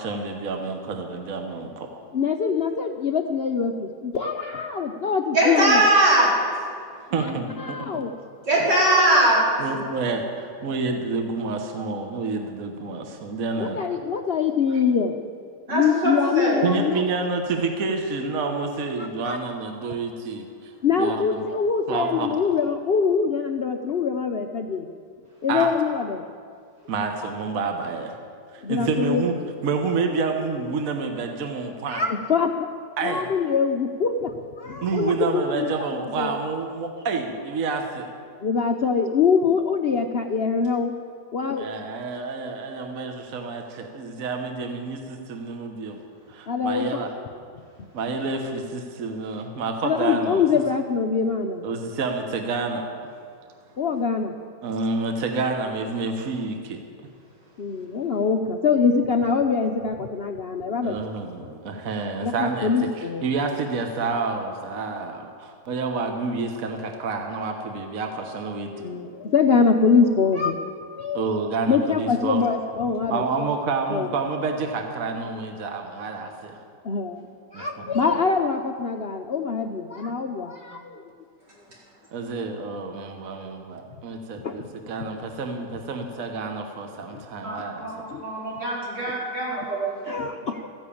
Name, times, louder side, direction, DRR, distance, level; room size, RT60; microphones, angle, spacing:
voice 1, 0.0-2.0 7.1-8.0 9.6-14.0 14.7-14.8 16.6-20.7 21.0-21.4 21.9-22.3 25.5-25.7 26.9-28.2 28.5-29.3 29.6-32.0 33.0-33.3 34.8-38.1 41.6-46.0 46.3-47.1 47.9-50.6 51.6-52.9 54.6-56.8 60.8-68.9 71.1-72.4 73.1-76.6 77.5-78.1 80.1-80.2 80.7-80.8 82.1-87.9, right 4 dB, 55° right, 4 dB, 1.5 m, -29 dB
voice 2, 2.1-5.8 7.2-7.3 7.6-8.1 13.6-17.0 19.0-19.4 20.8-24.9 25.4-26.2 28.6-29.2 31.9-32.7 33.0-35.7 36.0-36.3 38.4-40.9 41.3-41.7 46.5-46.9 49.8-51.7 53.8-54.3 57.6-61.0 62.2-63.2 68.8-70.6 71.0-71.2 71.7-73.5 73.9-74.1 76.8-77.2 77.5-81.0 84.4-84.6 87.1-87.2 88.1-88.2 90.1-90.7, left 5 dB, 60° left, 5 dB, 0.6 m, -24 dB
voice 3, 5.3-6.3 7.2-7.4 8.4-9.4 15.7-16.7 87.4-90.1, right 1 dB, 85° right, -5 dB, 5.1 m, -21 dB
14.5 x 10.5 x 8.5 m, 2.2 s
omnidirectional pair, 1.8 m